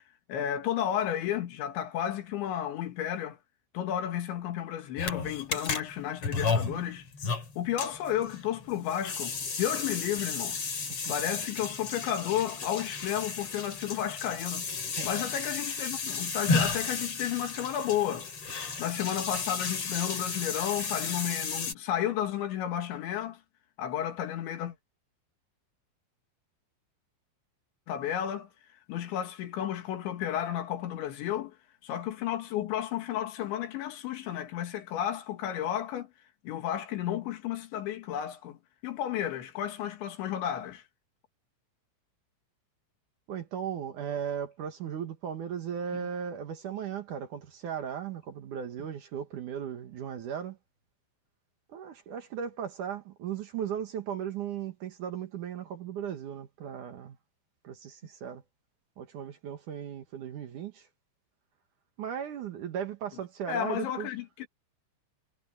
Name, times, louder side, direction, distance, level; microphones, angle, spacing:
voice 1, 0.3-3.4 3.7-7.1 7.6-10.6 11.1-14.7 15.0-18.3 18.8-23.4 23.8-24.8 27.9-28.5 28.9-31.6 31.8-36.1 36.4-40.8 45.9-46.0 63.5-64.5, left 10 dB, 65° left, 4.1 m, -32 dB
sound 1, 5.0-21.7, left 4 dB, 35° left, 3.5 m, -33 dB
voice 2, 43.3-50.6 51.7-57.2 57.6-58.4 59.0-60.9 62.0-64.1, right 8 dB, 65° right, 2.0 m, -37 dB
omnidirectional pair, 5.9 m